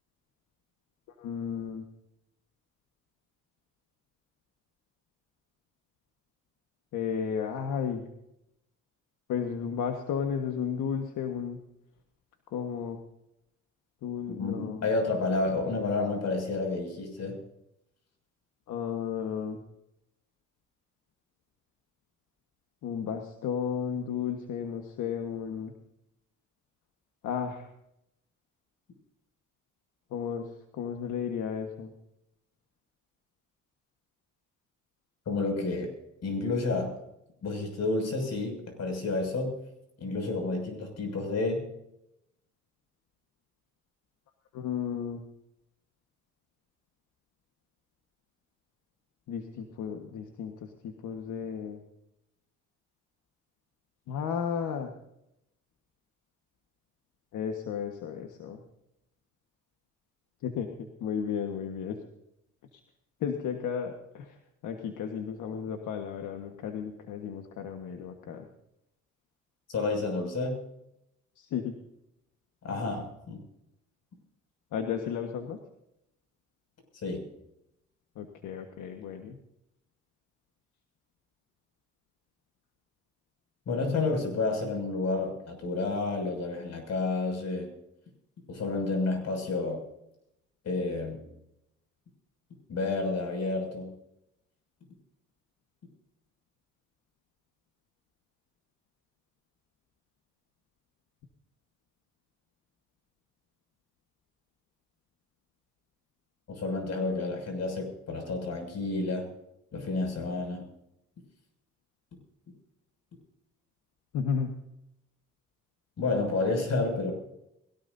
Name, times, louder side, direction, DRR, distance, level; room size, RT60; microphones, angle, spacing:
voice 1, 1.2-1.8 6.9-8.1 9.3-11.6 12.5-13.0 14.0-14.9 18.7-19.6 22.8-25.7 27.2-27.7 30.1-30.5 30.7-31.9 44.5-45.2 49.3-51.8 54.1-54.9 57.3-58.6 60.4-60.7 61.0-62.0 63.2-64.4 64.6-68.5 71.4-71.7 74.7-75.6 78.1-79.4 114.1-114.5, left 7 dB, 85° left, 4 dB, 1.5 m, -33 dB
voice 2, 14.3-17.4 35.3-35.9 36.2-37.0 37.4-39.5 40.0-41.7 69.7-70.6 72.6-73.4 77.0-77.2 83.7-87.7 88.5-89.8 90.6-91.3 92.7-93.9 106.5-109.3 109.7-110.6 116.0-117.1, left 3 dB, 60° left, 3 dB, 6.6 m, -30 dB
21.5 x 18.0 x 2.7 m, 0.83 s
cardioid pair, 90°, 30 cm